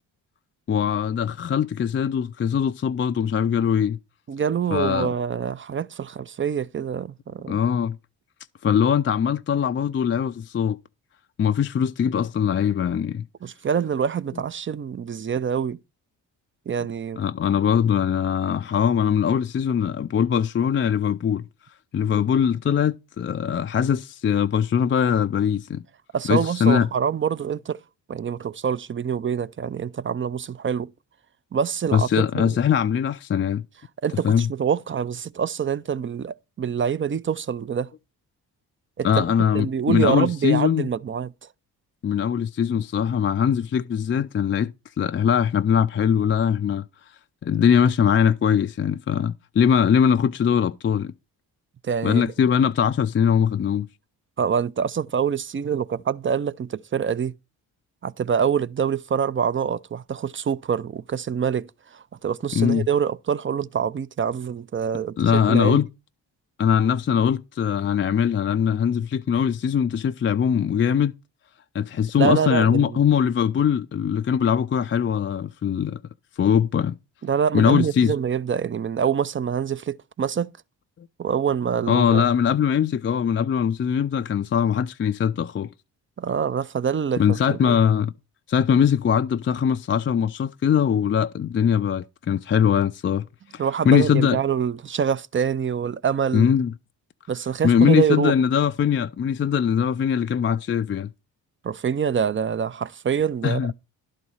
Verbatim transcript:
ودخلت كاسات وكاسات اتصاب برضه مش عارف جاله ايه. جاله ف آه، حاجات في الخلفية كده. اه فاللي هو انت عمال تطلع برضه واللعيبة تتصاب، ومفيش فلوس تجيب اصلا لعيبة يعني. المشكلة إن الواحد متعشم بزيادة أوي يعني. انا برضه انا حرام، انا من اول السيزون بقول برشلونة يا ليفربول. ليفربول طلعت، آه، حاسس برشلونة بقى باريس يعني. أصل هو باريس بص، هو السنة. حرام برضو إنتر يعني ما توصلش بيني وبينك، يعني إنتر عاملة موسم حلو بس بس بس العاطفة. احنا عاملين احسن يعني. انت انت كنتش فاهم. متوقع بالذات اصلا انت بال... باللعيبه دي توصل لده. انت آه، الواحد كان انا بيقول من يا اول رب يعدي السيزون المجموعات. من اول السيزون الصراحة مع هانز فليك بالذات انا لقيت لا, لا احنا بنلعب حلو، لا احنا الدنيا ماشية معانا كويس يعني. فليه ما ليه ما ناخدش دوري ابطال يعني؟ انت بقالنا يعني كتير، بقالنا بتاع عشر سنين وما خدناهوش. اه انت اصلا في اول السيزون لو كان حد قال لك انت الفرقه دي هتبقى اول الدوري في فرق اربع نقط وهتاخد سوبر وكاس الملك وهتبقى في نص نهائي دوري ابطال، هقول له انت عبيط يا عم، انت انت شايف لا انا العيال. قلت، انا عن نفسي انا قلت آه، هنعملها، لان هانز فليك من اول السيزون انت شايف لعبهم جامد. يعني تحسهم لا لا اصلا لا يعني هم من... هم وليفربول اللي كانوا بيلعبوا كوره حلوه في ال... في اوروبا يعني. لا لا من من اول قبل السيزون السيزون. ما يبدا يعني، من اول مثلا ما هانزي فليك مسك واول ما اه ال... لا من قبل ما يمسك، اه من قبل ما السيزون يبدا كان صعب، محدش كان يصدق خالص. اه فده اللي من كان ساعه خلاني. ما ساعه ما مسك وعدى بتاع خمس عشر ماتشات كده، ولا الدنيا بقت كانت حلوه يعني الصراحه. الواحد مين بدأ يرجع يصدق؟ له الشغف تاني والأمل. مم. بس أنا خايف كل مين ده يصدق يروح. ان ده رافينيا؟ مين يصدق ان ده رافينيا اللي كان مع تشافي يعني؟ رافينيا ده ده ده حرفيا ده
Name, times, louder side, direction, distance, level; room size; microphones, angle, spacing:
voice 1, 0.7-4.0 4.7-5.1 7.5-8.0 8.6-10.8 11.4-13.3 17.2-21.4 21.9-25.8 26.3-26.9 31.9-33.6 34.2-34.5 39.0-40.9 42.0-46.8 47.4-51.1 52.0-53.9 62.5-62.9 65.2-65.9 66.6-71.1 71.7-76.0 76.4-77.0 77.5-78.1 81.0-81.1 81.9-85.7 87.2-88.1 88.5-93.3 93.5-94.4 96.3-96.7 97.6-101.1 103.4-103.7, left 8 dB, 30° left, 0.4 m, -21 dB
voice 2, 4.3-7.6 13.4-15.8 16.7-17.2 26.1-27.8 28.1-30.9 31.5-32.1 32.3-32.6 34.0-37.9 39.0-39.3 39.5-41.3 51.8-52.3 54.4-57.3 58.0-65.8 72.2-73.0 77.2-80.5 81.2-82.3 86.2-87.8 93.6-96.5 97.3-98.3 101.6-103.6, right 7 dB, 30° right, 0.4 m, -25 dB
11.0 x 4.1 x 6.2 m
supercardioid pair, 45°, 45 cm